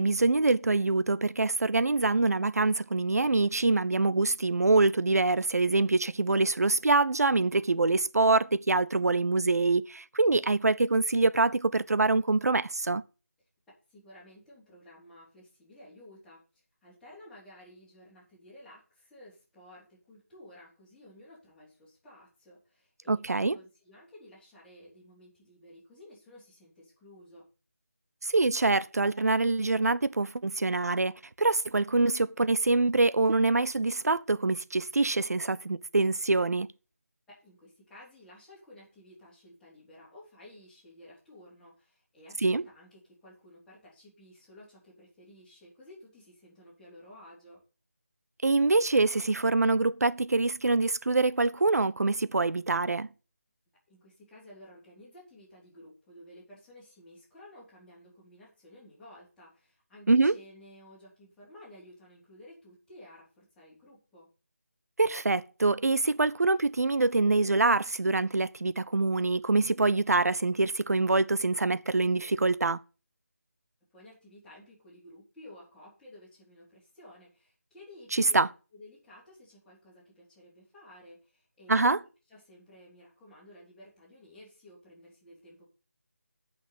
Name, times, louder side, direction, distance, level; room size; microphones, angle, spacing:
voice 1, 0.0-13.0 23.1-23.6 28.2-36.7 42.4-42.6 48.4-53.1 60.1-60.3 65.0-72.8 78.1-78.5 81.7-82.0, right 3 dB, 80° right, 0.5 m, -25 dB
voice 2, 13.9-27.5 37.3-47.6 53.9-64.3 73.9-78.4 78.7-81.9 82.3-85.7, left 1 dB, 5° left, 4.4 m, -53 dB
8.4 x 6.2 x 6.9 m
figure-of-eight pair, 165°, 8 cm